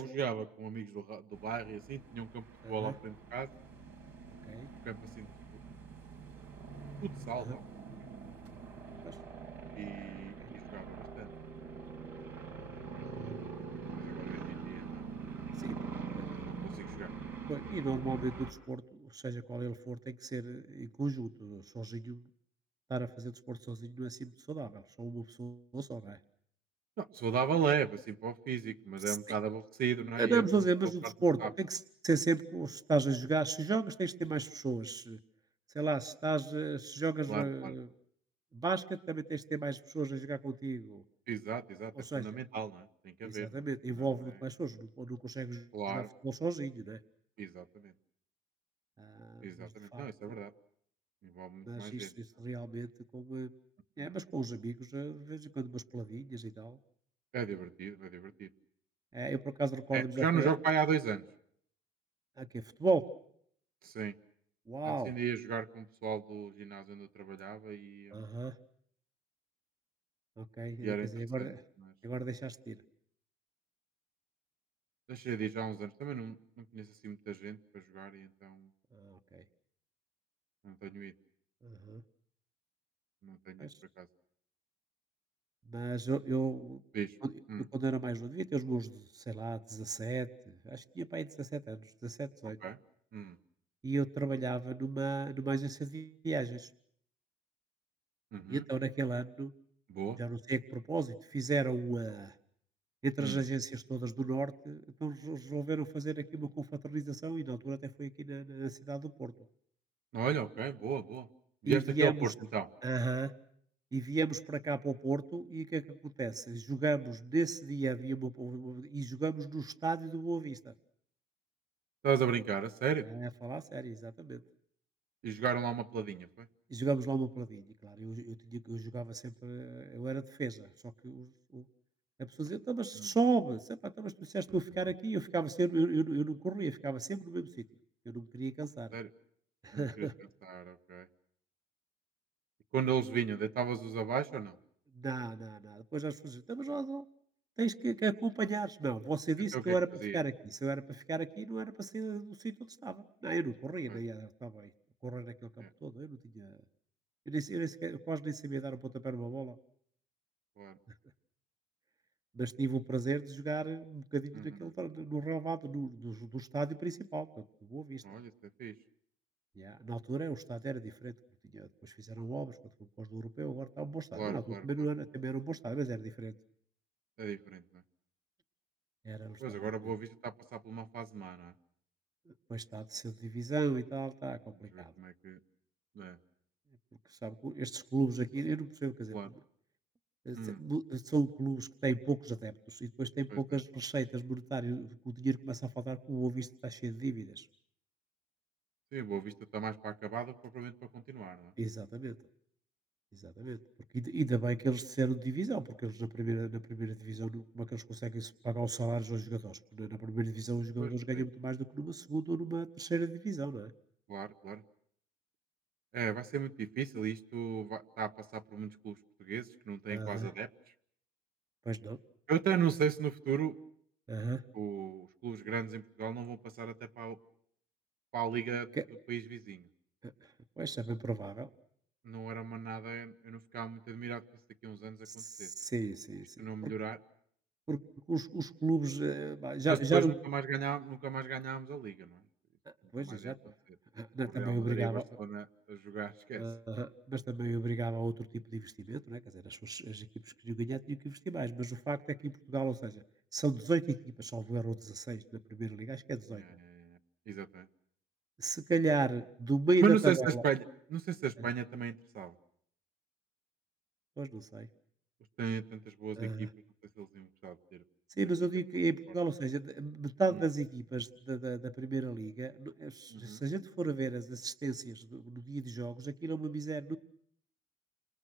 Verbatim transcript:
eu jogava com amigos do, ra- do bairro e assim, tinha um campo de futebol à Aham, frente de casa, ok. um campo assim de fu- futsal, Aham, vá, basicamente. pois, E, e ok. jogava bastante. Ah, mas agora hoje em dia não, Sim, não, não consigo jogar. pois, e normalmente o desporto, seja qual ele for, tem que ser em conjunto. Sozinho, estar a fazer desporto sozinho não é assim muito saudável. Só uma pessoa só, não é? Não, saudável leve, assim para o físico, mas é um Sim. bocado aborrecido, não é? Eh, E não, é mas, a uma dizer, mas pessoa o desporto farta-se tem que ser sempre com, se estás a jogar, se jogas tens de ter mais pessoas. Se, sei lá, se estás, eh, se jogas claro, claro. eh, basquete, também tens de ter mais pessoas a jogar contigo. Exato, exato, Ou é seja, fundamental, não é? Tem que haver, não é? exatamente, envolve Senão muito é. mais pessoas. Não, não consegues jogar Claro, futebol sozinho, né? exatamente, Ah, mas de exatamente. Não, isso é facto, verdade. Envolve muito mas mais isso, gente. isso realmente com, eh, é, Uhum. mas com os amigos, eh, de vez em quando umas peladinhas e tal. É divertido, é divertido. É, eu por acaso É, recordo-me já já não foi jogo para aí há dois anos. aqui futebol. Sim. Antes Uau! ainda ia jogar com o pessoal do ginásio onde eu trabalhava e, hum, Aham, ok. e E era quer dizer, agora, interessante, mas agora deixaste de ir. deixei de ir já há uns anos. Também não, não conheço assim muita gente para jogar e então Ah, ok. não tenho ido. Aham. Não tenho ido Pois, por acaso. mas eu, eu, Fiz. quando eu Hum, quando era mais novo, devia ter os meus, sei lá, dezassete, acho que tinha para aí dezassete anos, dezassete, dezoito. ok. Hum, E eu trabalhava numa, numa agência de viagens. E uhum. então naquele ano, Boa. já não sei a que propósito, fizeram uma, entre as Hum, agências todas do Norte, então resol- resolveram fazer aqui uma confraternização e na altura até foi aqui na, na cidade do Porto. olha, ok, boa, boa. E Vieste aqui ao viemos, Porto então? aham, e viemos para cá para o Porto e o que é que acontece? Jogamos nesse dia havia uma, uma- e jogamos no estádio do Boa Vista. Estás a brincar, a sério? É, a falar a sério, exatamente. E jogaram lá uma peladinha, foi? E jogámos lá uma peladinha, claro. Eu, eu, tinha, eu jogava sempre, eh, eu era defesa, só que o, o- a pessoa dizia, então, mas Hum, sobe, se, pá, então, mas tu disseste para eu ficar aqui, eu ficava sempre, eu, eu, eu não corria, ficava sempre no mesmo sítio, eu não me queria cansar. sério? Não te querias cansar, ok. E quando eles vinham, deitavas-os abaixo ou não? Não, não, não. Depois as pessoas dizem, então, mas ó, ó, tens que, que acompanhar. Não, você disse Então o que que eu é que era para fazias? ficar aqui. Se eu era para ficar aqui, não era para sair do sítio onde estava. Não, eu não corria, Pois, nem ia, estava aí, a correr naquele campo é, todo. Eu não tinha. Eu, nem, sei- eu, nem sequer- eu quase nem sabia dar um pontapé numa bola. claro. Mas tive o prazer de jogar um bocadinho naquele, Uhum. tra- no relvado do, do, do estádio principal, portanto, do Boa Vista. Olha, isso é fixe. Yeah. Na altura o estádio era diferente, porque tinha, depois fizeram obras, quando foi por causa do europeu, agora está um bom estádio. Mas na Claro, altura claro, também, não claro. era, também era um bom estádio, mas era diferente. É diferente, não é? Era um Pois, estádio agora a Boa diferente. Vista está a passar por uma fase má, não é? Depois está a descer de divisão e tal, está Vamos ver complicado. como é que. É, Porque sabe que estes clubes aqui, eu não percebo, quer dizer, claro. eh, se- Hum, mu- são clubes que têm poucos adeptos e depois têm pois é. poucas receitas monetárias, que o dinheiro começa a faltar porque o Boa Vista está cheio de dívidas. Sim, a Boa Vista está mais para acabar do que propriamente para continuar, não é? Exatamente, exatamente. Porque ainda ainda bem que eles desceram de divisão, porque eles na primeira, na primeira divisão, não- como é que eles conseguem se pagar os salários aos jogadores? Porque na na primeira divisão os Pois, jogadores ganham sim. muito mais do que numa segunda ou numa terceira divisão, não é? Claro, claro. É, vai ser muito difícil e isto vai- está a passar por muitos clubes portugueses que não têm quase Aham. adeptos. Pois não. Eu até não sei se no futuro Aham. o- os clubes grandes em Portugal não vão passar até para, o- para a liga Que- do país vizinho. Pois é bem provável. Não era uma nada, eu não ficava muito admirado que isso daqui a uns anos acontecesse. Sim, sim, Isto sim. não Porque, melhorar, porque os, os clubes, eh, pá, já, mas já depois não. nunca mais, ganhá, nunca mais ganhámos a liga, não é? Isso nunca Pois, mais ia exato. acontecer. Ah, não, Com o Real também Madrid e obrigava. Barcelona a jogar, esquece. Aham, mas também obrigava a outro tipo de investimento, não é? Quer dizer, as, suas, as equipas que queriam ganhar tinham que investir mais, mas o facto é que em Portugal, ou seja, são dezoito equipas, salvo erro, ou dezasseis na Primeira Liga, acho que é Yeah, dezoito. yeah, yeah. Exatamente. Se calhar, do meio Mas da não sei se a tabela, Espanha, não sei se a eh, Espanha também interessava. pois não sei. Eles têm tantas boas Aham. equipas, não sei se eles iam gostar de ter, Sim, mas eu ter digo que em Portugal, ou seja, de- metade Hum, das equipas da, da, da Primeira Liga, no- eh, se uhum. se a gente for a ver as assistências do- no dia de jogos, aquilo é uma miséria.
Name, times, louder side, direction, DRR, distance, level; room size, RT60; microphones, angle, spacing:
voice 1, 0.0-3.5 4.8-5.3 7.0-7.6 9.7-11.3 11.6-11.8 13.9-15.3 16.4-17.1 27.0-30.4 31.4-31.5 37.3-37.7 41.3-43.6 44.0-44.1 45.7-46.1 47.4-47.9 49.4-50.5 51.2-52.1 54.0-54.2 57.3-58.5 59.9-61.2 63.8-64.1 64.8-68.2 70.8-71.1 71.4-71.5 75.1-78.7 80.6-81.1 83.2-83.7 84.0-84.1 86.9-87.1 87.5-87.7 92.6-92.8 93.1-93.4 98.3-98.6 99.9-100.2 103.2-103.4 110.1-111.3 111.6-112.7 122.0-123.1 125.2-126.5 132.9-133.1 138.9-139.1 139.7-140.1 140.4-141.1 142.7-144.5 149.5-149.8 150.0-150.2 153.9-154.0 155.6-155.7 160.6-160.8 164.3-164.4 168.0-168.3 168.6-168.7 174.1-174.7 177.2-177.8 179.4-181.5 184.7-185.4 185.9-186.2 189.1-189.3 190.3-190.6 193.3-193.6 198.9-201.5 210.8-211.2 214.1-214.6 215.9-218.9 219.2-220.5 222.3-223.5 224.5-227.2 228.1-228.7 229.1-229.7 232.0-234.2 234.6-235.5 236.4-237.0 239.7-242.2 243.0-243.3 244.3-246.4 256.3-257.0 257.3-257.7 259.8-260.6 260.9-262.3 265.4-266.5 267.0-267.8 273.1-273.4, right 7 dB, 60° right, 9 dB, 1.2 m, -36 dB
sound 1, 1.3-18.5, right 5 dB, 90° right, 5.9 m, -44 dB
voice 2, 2.6-2.9 4.5-4.7 7.4-7.6 9.0-9.2 10.4-10.5 12.9-13.4 15.6-15.8 16.1-16.3 17.5-22.2 22.9-26.2 29.1-29.2 30.2-35.2 35.7-37.9 38.5-41.0 41.9-42.3 43.2-47.0 49.0-50.4 51.7-53.5 54.0-56.8 59.1-60.5 62.4-63.0 64.7-65.1 68.1-68.5 70.4-71.6 72.0-72.8 78.9-79.4 81.6-82.0 83.6-83.7 85.7-86.8 87.2-87.4 87.7-92.6 93.8-96.7 98.5-99.5 100.2-102.3 103.0-109.3 111.6-112.3 112.8-113.3 113.9-120.7 123.1-124.4 126.7-130.7 131.0-131.7 132.2-137.6 138.0-139.0 139.6-140.1 144.9-147.0 147.6-149.9 150.1-154.7 155.0-156.6 157.3-159.5 162.3-167.3 167.7-168.0 169.6-171.1 171.5-172.6 173.0-176.3 179.0-179.9 182.3-184.9 187.1-189.3 190.2-197.5 201.6-202.2 203.1-203.6 203.9-213.7 219.9-220.3 221.7-222.0 224.1-224.4 228.7-228.8 230.0-230.1 230.6-231.5 235.1-236.3 236.6-236.7 237.7-237.8 238.1-240.1 242.9-243.4 243.9-245.0 246.3-253.0 253.3-256.4 258.4-260.4 264.2-264.7 266.2-266.5 268.2-277.0, right 3 dB, 20° right, 10 dB, 1.0 m, -35 dB
29.0 x 26.5 x 6.4 m, 0.67 s
cardioid pair, 110°, 17 cm